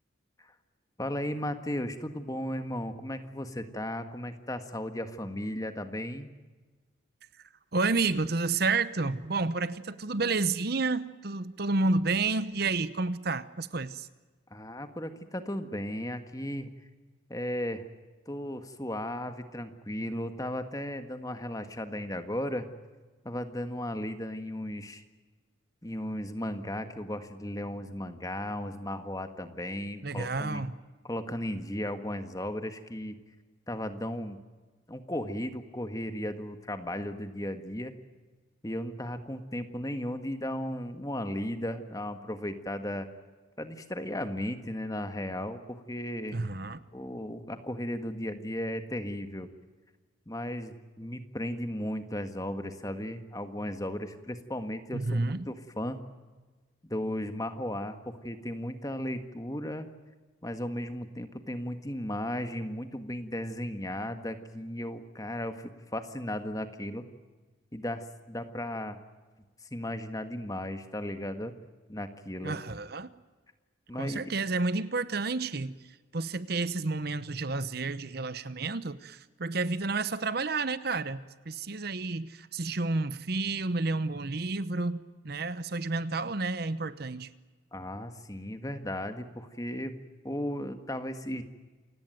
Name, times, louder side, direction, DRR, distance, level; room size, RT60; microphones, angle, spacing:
voice 1, 1.0-6.3 14.5-16.7 17.3-17.9 18.2-22.7 23.2-25.0 25.8-30.6 31.0-33.1 33.7-34.4 34.9-37.9 38.6-43.1 43.6-46.4 46.9-49.5 50.3-56.0 56.8-59.9 60.4-67.0 67.7-69.0 69.6-71.5 71.9-72.6 73.9-74.2 87.7-90.0 90.2-91.4, left 1 dB, 15° left, 8 dB, 1.6 m, -35 dB
voice 2, 7.7-14.1 30.0-30.7 46.3-46.8 54.9-55.4 72.4-73.1 74.0-75.8 76.1-87.3, right 3 dB, 50° right, 15 dB, 0.9 m, -30 dB
28.5 x 17.0 x 9.2 m, 1.3 s
head